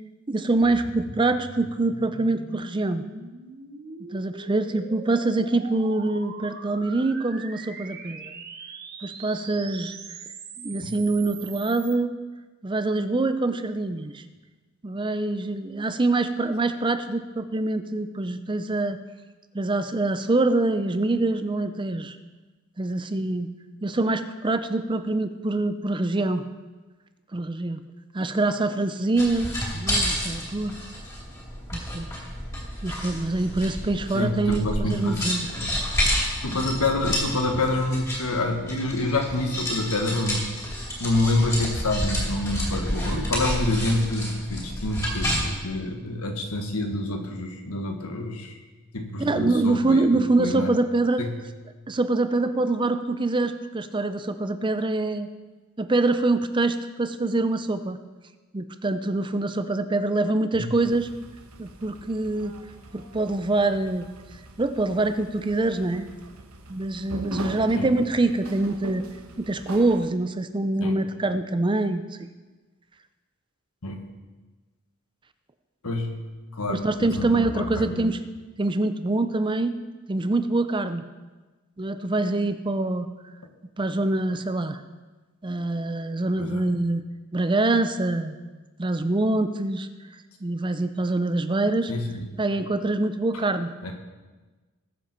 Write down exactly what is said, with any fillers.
Eu sou mais por pratos do que propriamente por região. Estás a perceber? Tipo, passas aqui por perto de Almeirim e comes uma sopa da pedra. Depois passas assim no, no outro lado, vais a Lisboa e comes sardinhas. Vais, há assim mais, mais pratos do que propriamente. Depois tens a, tens a, a sorda e as migas no Alentejo. Tens assim. Eu sou mais por pratos do que propriamente por, por região. Por região. Acho graça à francesinha. Mas, mas aí por esse país fora sim, tem coisas muito boas. Sopa da pedra, sopa da pedra não me chega. Eu já comi sopa da pedra, não, não me lembro o que é que sabe, não me lembro qual é o ingrediente distinto que a distancia dos outros, dos outros tipos é, de no, sopa. No fundo, no fundo a sopa da pedra, a sopa da pedra pode levar o que tu quiseres, porque a história da sopa da pedra é. A pedra foi um pretexto para se fazer uma sopa. E portanto, no fundo, a sopa da pedra leva muitas coisas, porque, porque pode levar. Pronto, pode levar aquilo que tu quiseres, não é? Mas, mas geralmente é muito rica, tem muita, muitas couves e não sei se não, não mete carne também, assim. Pois, claro. Mas nós temos também outra coisa que temos, temos muito bom também, temos muito boa carne. Não é? Tu vais aí para, o, para a zona, sei lá, a zona de Bragança, Trás-os-Montes, e vais aí para a zona das Beiras, aí encontras muito boa carne. É.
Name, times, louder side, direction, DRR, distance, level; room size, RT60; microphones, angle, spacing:
voice 1, 0.3-3.0 4.1-8.3 9.0-10.2 10.6-12.2 12.6-14.2 14.8-19.0 19.5-22.2 22.8-23.5 23.8-26.4 27.3-27.8 28.1-30.7 31.7-32.1 32.8-35.5 49.2-51.2 51.9-55.3 55.8-58.0 58.5-61.1 61.6-62.5 62.9-64.1 64.6-66.1 66.7-69.0 69.4-72.0 76.7-78.2 78.6-79.8 80.1-81.0 81.8-83.1 83.8-84.8 85.4-87.0 87.3-88.4 88.8-89.9 90.4-91.9 92.4-93.7, right 2 dB, 20° right, 10 dB, 0.5 m, -25 dB
sound 1, 0.6-12.0, right 4 dB, 45° right, 1.1 m, -42 dB
sound 2, 29.2-45.6, equal, 15° left, 2.9 m, -30 dB
voice 2, 34.1-35.2 35.6-35.7 36.4-40.5 41.0-48.6 48.9-50.7 51.2-51.3 60.5-60.7 67.7-67.9 70.8-71.0 73.8-74.1 75.8-76.1 76.5-78.1 86.4-86.7 91.9-92.2 93.8-93.9, left 2 dB, 75° left, 4 dB, 1.6 m, -27 dB
sound 3, 60.7-70.1, right 1 dB, 70° right, 1.2 m, -41 dB
20.0 x 7.5 x 4.4 m, 1.3 s
head